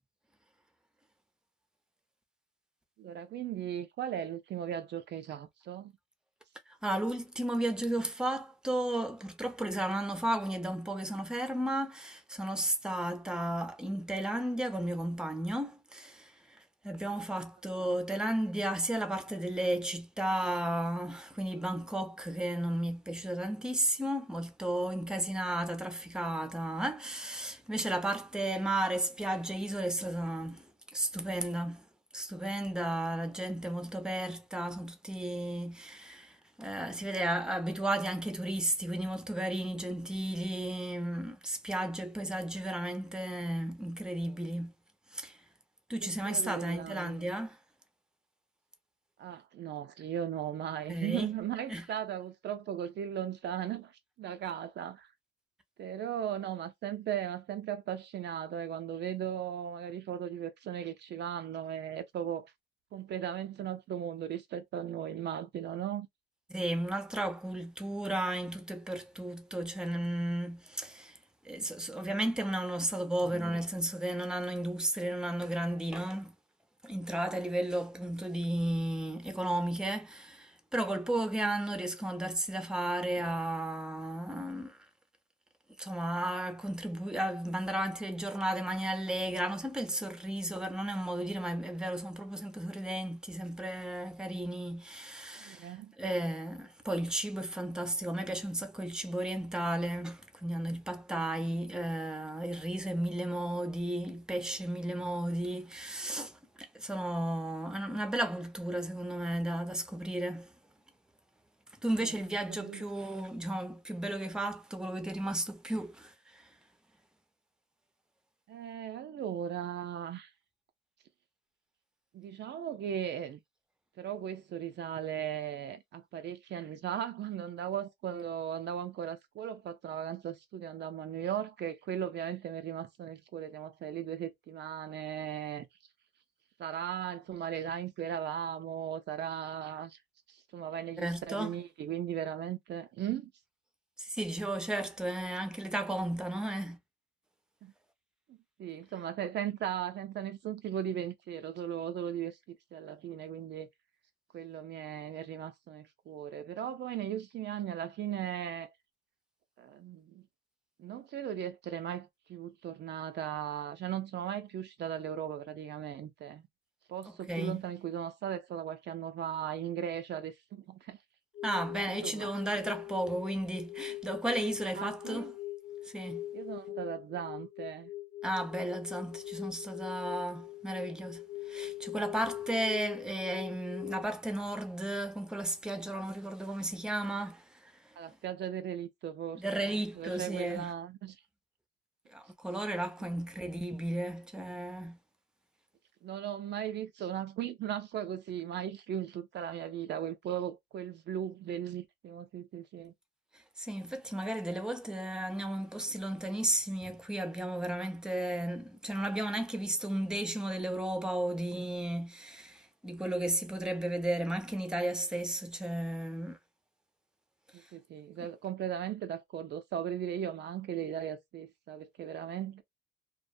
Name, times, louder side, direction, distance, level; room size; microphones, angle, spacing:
voice 1, 3.0-5.9 17.8-17.9 46.0-47.3 49.2-55.1 55.8-62.5 62.9-66.1 95.4-95.9 112.0-112.2 112.5-112.8 118.5-120.3 122.1-123.4 124.0-135.7 136.6-140.0 140.3-143.3 147.6-147.7 148.3-153.7 154.3-158.7 159.6-160.2 160.8-166.4 166.9-171.0 171.9-172.3 174.7-175.3 176.3-177.9 188.0-191.2 196.0-202.9 217.5-222.6, right 10 dB, 60° right, 0.5 m, -37 dB
voice 2, 6.7-31.9 32.1-44.7 45.1-45.4 45.9-47.6 50.9-51.3 51.7-51.8 66.5-71.2 71.4-76.3 76.8-84.8 85.8-110.5 111.8-116.5 141.0-141.5 144.0-146.8 167.3-167.6 171.4-175.3 175.8-176.2 178.2-188.0 189.4-190.7 192.1-195.0 203.6-216.4, right 1 dB, 5° right, 0.6 m, -34 dB
sound 1, 171.3-184.0, left 14 dB, 60° left, 0.8 m, -42 dB
2.4 x 2.1 x 2.5 m
cardioid pair, 90°, 20 cm